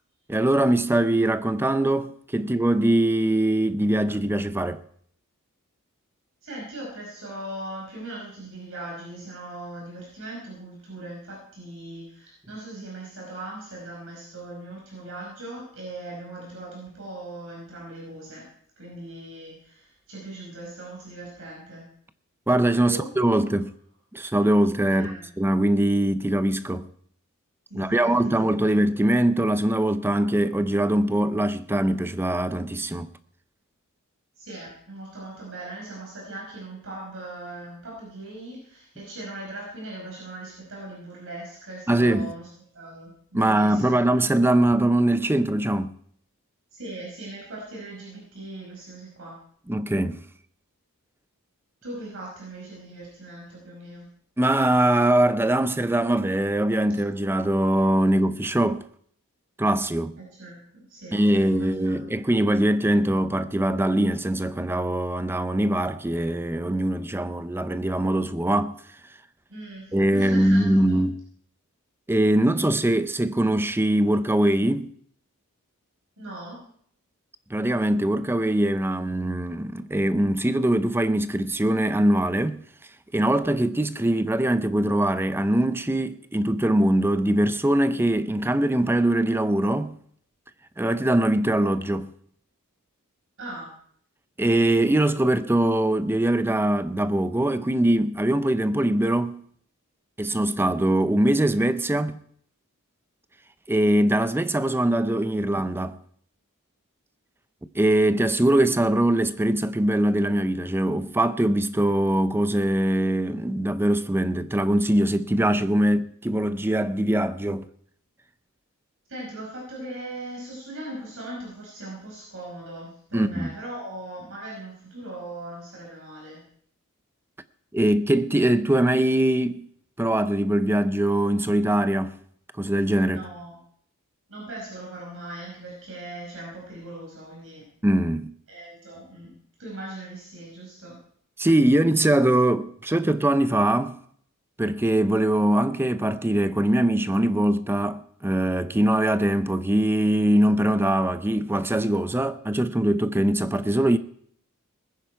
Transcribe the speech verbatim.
E allora mi stavi raccontando che tipo di, di viaggi ti piace fare? Senti, io apprezzo più o meno tutti i tipi di viaggi, che siano divertimento, cultura. Infatti, non so se sei mai stato a Amsterdam, ma è stato il mio ultimo viaggio e abbiamo ritrovato un po' entrambe le cose. Quindi ci è piaciuto, è stato molto divertente. Guarda, ci sono Tu? stato due volte. Ci sono stato due volte a Eh, Amsterdam, quindi ti capisco. La prima volta molto divertimento, la seconda volta anche ho girato un po' la città e mi è piaciuta tantissimo. sì, è molto molto bella. Noi siamo stati anche in un pub, in un pub gay e c'erano le drag queen che facevano gli spettacoli burlesque, è Ah stato sì? uno spettacolo. Ma proprio Bellissimo. ad Amsterdam, proprio nel centro, diciamo. Sì, sì, nel quartiere L G B T, queste cose qua. Ok. Tu che hai fatto invece di divertimento più o meno? Ma guarda, ad Amsterdam, vabbè, ovviamente ho girato nei coffee shop, classico. Eh certo, sì, E, e quindi poi il divertimento partiva da lì, nel senso che quando andavo- andavamo nei parchi e ognuno, diciamo, la prendeva a modo suo, ma Mm. ehm, e non so se, se conosci Workaway. No? Praticamente Workaway è, una, mm, è un sito dove tu fai un'iscrizione annuale e una volta che ti iscrivi praticamente puoi trovare annunci in tutto il mondo di persone che in cambio di un paio d'ore di lavoro eh, ti danno vitto e alloggio. Ah, E io l'ho scoperto, devo dire la verità, da poco e quindi avevo un po' di tempo libero e sono stato un mese in Svezia e dalla Svezia poi sono andato in Irlanda e ti assicuro che è stata proprio l'esperienza più bella della mia vita. Cioè, ho fatto e ho visto cose davvero stupende. Te la consiglio se ti piace come tipologia di viaggio. senti, col fatto che sto studiando in questo momento forse è un po' scomodo per me, Mm. però magari in un futuro non sarebbe male. E che ti- eh, tu hai mai provato tipo il viaggio in solitaria, cose del genere? No, non penso che lo farò mai, anche perché cioè, è un po' pericoloso, quindi Mm. evito. Mm. Tu immagino di sì, giusto? Sì, io ho iniziato sette otto anni fa perché volevo anche partire con i miei amici, ma ogni volta eh, chi non aveva tempo, chi non prenotava, chi qualsiasi cosa, a un certo punto ho detto ok, inizio a partire solo io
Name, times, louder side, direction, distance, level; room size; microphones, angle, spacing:
voice 1, 0.3-4.8 22.5-23.7 24.1-26.9 27.7-33.1 41.9-42.3 43.3-45.9 49.7-50.2 54.4-58.8 59.6-60.2 61.1-68.8 69.9-71.2 72.1-74.9 77.5-82.6 83.1-90.0 90.8-92.1 94.4-99.4 100.2-102.2 103.7-106.0 107.7-117.7 123.1-123.5 127.7-129.7 130.0-132.1 132.6-133.2 137.8-138.3 141.4-144.0 144.6-154.0, right 1 dB, 10° right, 0.5 m, -22 dB
voice 2, 6.4-18.5 18.8-21.9 22.8-23.1 24.9-25.3 27.7-28.9 34.4-42.5 42.7-44.0 46.7-49.4 51.8-54.1 60.2-62.0 69.5-71.0 76.2-76.6 93.4-93.7 119.1-126.4 133.1-133.6 134.3-137.6 138.5-141.0, right 1 dB, 65° right, 5.0 m, -39 dB
20.5 x 10.0 x 4.6 m
head